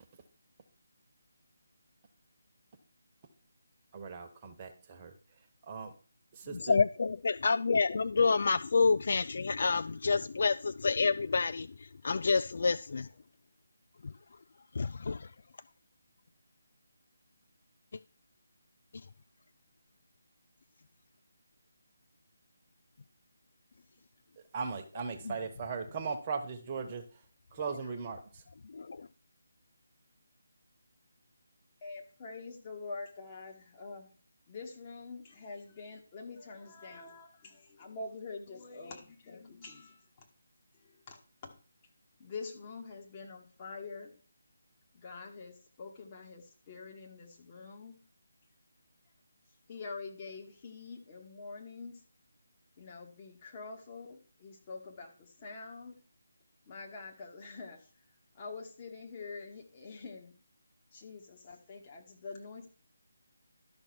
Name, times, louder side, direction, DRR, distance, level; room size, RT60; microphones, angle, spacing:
voice 1, 3.9-5.1 5.7-5.9 6.5-6.7 24.5-27.0 27.6-28.2, right 5 dB, 25° right, 5 dB, 1.3 m, -38 dB
voice 2, 6.5-13.1 14.0-14.1 14.7-15.3 25.3-25.4 28.7-29.1, left 4 dB, 50° left, 14 dB, 0.3 m, -28 dB
voice 3, 31.8-34.1 34.5-40.0 40.7-41.6 42.2-44.1 44.9-48.0 49.7-52.0 52.8-56.0 56.7-57.9 58.3-60.3 60.9-62.7, left 4 dB, 30° left, 1 dB, 2.1 m, -46 dB
12.0 x 6.1 x 4.6 m, 0.39 s
figure-of-eight pair, 155°, 0 cm